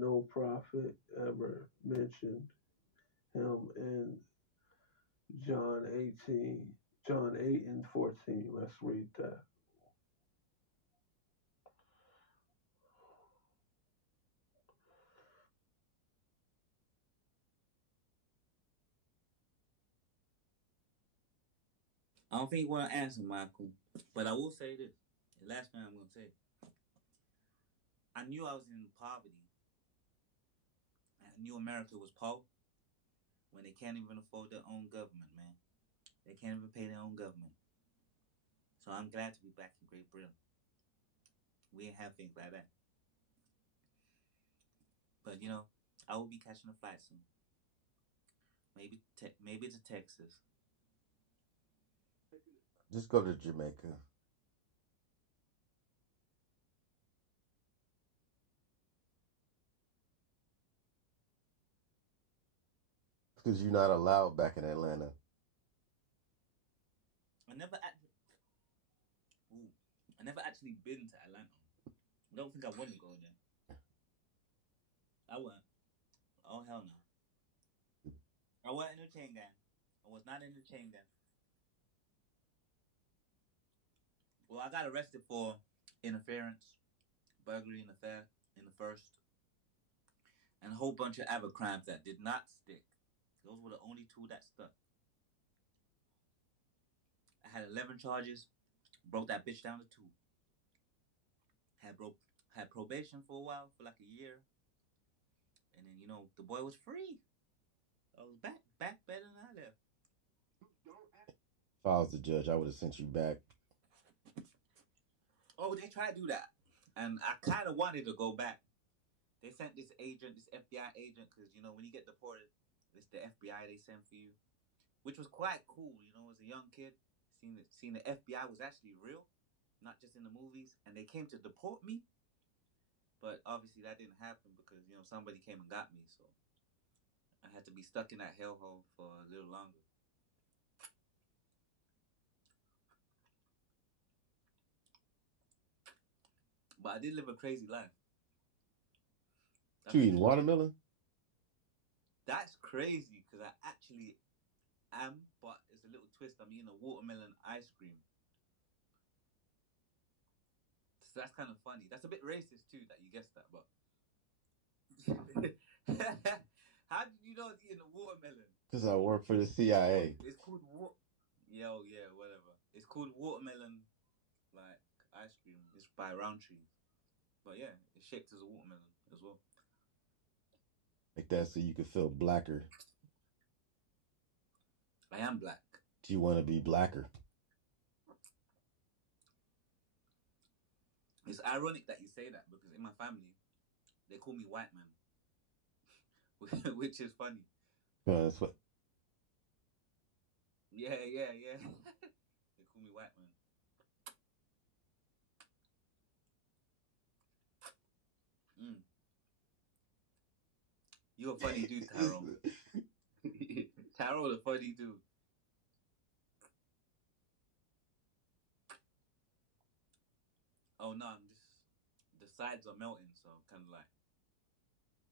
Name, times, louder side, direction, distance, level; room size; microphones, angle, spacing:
voice 1, 0.0-2.5 3.3-4.2 5.3-6.7 7.0-9.4 13.0-13.1, left 3 dB, 50° left, 0.8 m, -38 dB
voice 2, 22.3-23.7 24.1-24.9 25.4-26.3 28.1-29.4 31.2-32.4 33.5-35.5 36.3-37.5 38.9-40.3 41.7-42.6 45.2-45.6 46.1-47.2 48.8-50.4 67.5-67.9 69.5-69.7 70.2-71.5 72.3-73.3 75.3-75.6 76.4-77.0 78.6-79.5 80.0-81.0 84.5-85.6 86.0-86.7 87.5-88.2 88.6-89.1 90.6-92.4 92.7-92.8 93.4-94.7 97.4-98.4 99.0-100.1 101.8-102.1 102.5-104.4 105.8-107.2 108.2-109.7 113.9-114.0 115.6-116.5 117.0-118.6 119.4-122.5 123.1-124.3 125.0-126.9 127.4-129.2 129.8-132.0 133.2-136.0 137.4-139.7 140.8-140.9 146.8-147.9 149.8-150.3 152.3-154.1 154.9-158.0 161.1-163.6 165.0-168.5 169.7-170.9 171.5-173.8 174.5-174.8 175.1-176.6 177.5-178.9 179.1-179.4 185.1-185.6 191.2-193.3 194.1-194.9 195.9-196.0 196.4-197.4 200.7-201.9 202.7-203.3 207.6-207.7 208.6-208.8 211.2-212.3 213.2-213.7 213.9-215.0 220.8-221.3 222.2-223.8, right 6 dB, 60° right, 1.1 m, -45 dB
voice 3, 52.9-54.0 63.4-65.1 110.9-111.1 111.8-113.4 149.9-150.7 168.7-170.1 181.3-182.7 186.0-187.1 198.1-198.5 211.4-211.6 212.0-212.6, right 9 dB, 80° right, 0.7 m, -32 dB
5.2 x 3.1 x 2.4 m
omnidirectional pair, 2.0 m